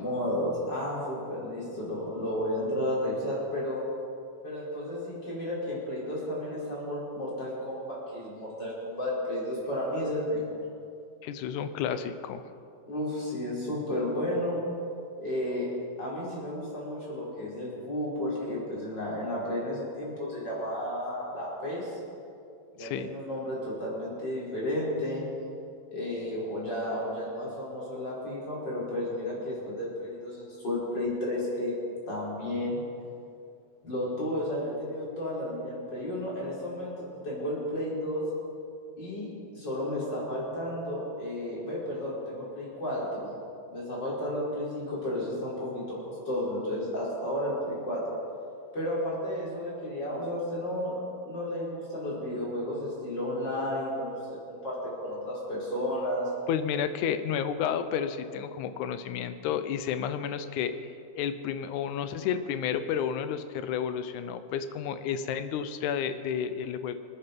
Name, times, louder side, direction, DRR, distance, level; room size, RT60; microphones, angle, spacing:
voice 1, 0.0-3.8 4.4-10.5 12.8-14.6 15.2-22.0 22.7-25.2 25.9-31.8 32.1-32.8 33.8-36.9 37.2-38.2 39.0-39.3 39.5-43.4 43.7-48.2 48.7-51.0 51.2-56.3, left 1 dB, 35° left, -6 dB, 5.3 m, -32 dB
voice 2, 11.2-12.4 22.8-23.1 56.5-60.7 61.2-67.0, left 8 dB, 75° left, 11 dB, 2.1 m, -31 dB
26.5 x 10.0 x 5.2 m, 2.5 s
omnidirectional pair, 3.6 m